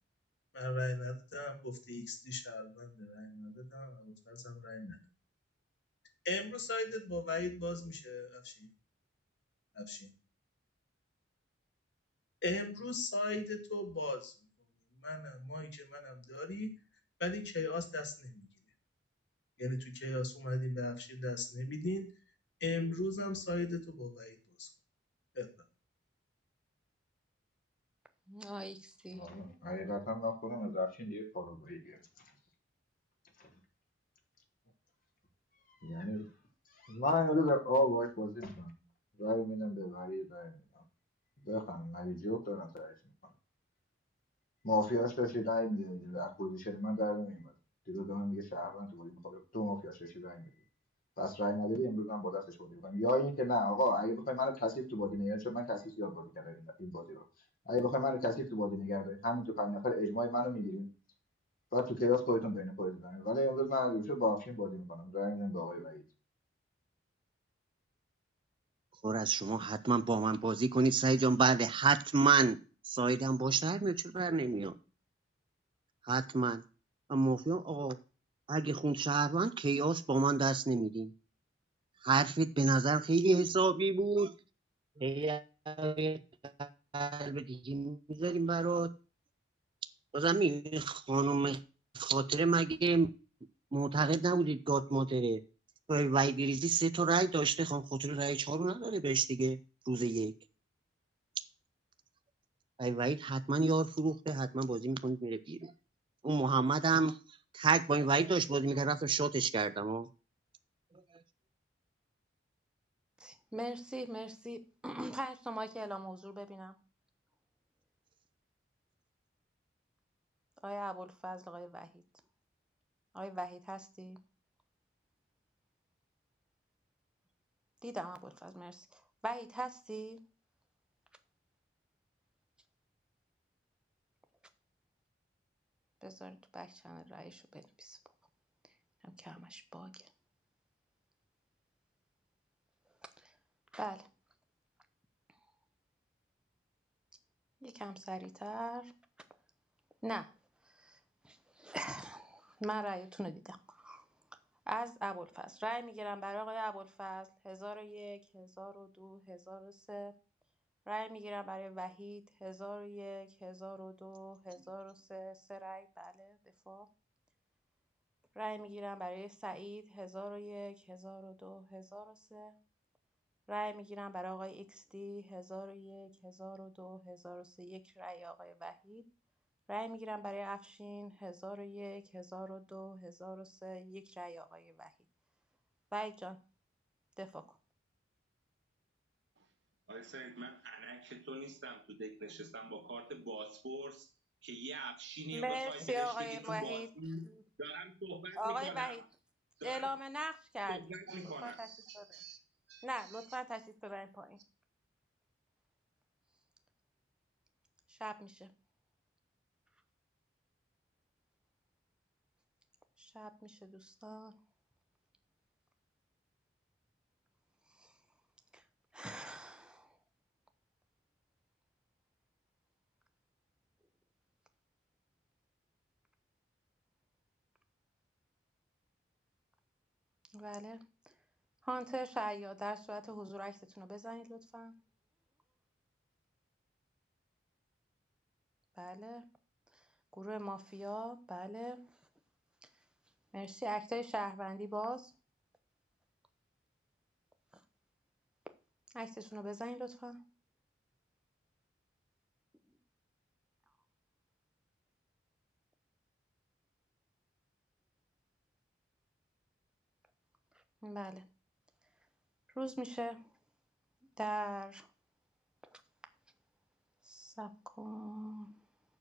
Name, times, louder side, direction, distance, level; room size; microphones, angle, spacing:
voice 1, 0.5-5.0 6.3-8.7 9.8-10.1 12.4-14.3 15.0-16.7 17.2-18.5 19.6-22.0 22.6-24.7 25.4-25.5, left 2 dB, 65° left, 1.9 m, -38 dB
voice 2, 28.3-29.3 113.2-116.8 120.6-122.0 123.1-124.2 127.8-130.2 136.0-138.0 139.0-140.1 143.2-143.3 143.7-144.1 147.6-148.9 150.0-150.3 150.7-151.0 151.2-154.0 154.7-160.1 160.9-166.4 166.7-166.9 168.4-172.5 173.5-179.0 179.7-184.9 185.9-186.4 187.2-187.4 195.3-196.9 197.2-197.4 198.4-199.0 199.6-200.8 201.4-201.7 201.9-202.2 202.8-204.4 207.9-208.5 213.0-214.3 217.8-217.9 218.5-218.6 218.9-219.9 230.3-230.8 231.6-234.7 238.8-239.3 240.2-241.8 243.3-245.1 248.9-250.2 260.8-261.2 262.6-263.3 264.2-264.9 265.6-265.8 267.0-268.5, right 1 dB, 5° right, 0.8 m, -43 dB
voice 3, 29.1-32.0 35.8-36.3 36.8-38.7 39.2-40.5 41.4-42.9 44.6-47.4 47.9-50.5 51.2-57.2 57.7-60.9 61.7-66.0, left 1 dB, 50° left, 1.4 m, -34 dB
voice 4, 69.0-72.6 72.9-74.7 76.1-76.6 77.1-78.0 78.5-81.1 82.0-84.3 85.0-85.4 85.7-86.2 86.6-86.7 86.9-88.9 90.1-91.6 91.9-93.1 93.7-95.4 95.9-99.6 99.9-100.3 102.8-105.7 106.2-107.1 107.5-110.1, right 4 dB, 25° right, 0.4 m, -30 dB
voice 5, 189.9-194.1 194.4-197.2 197.6-199.0 199.6-199.9 200.7-202.4 202.7-203.2, right 2 dB, 65° right, 1.4 m, -45 dB
7.1 x 6.3 x 6.2 m
head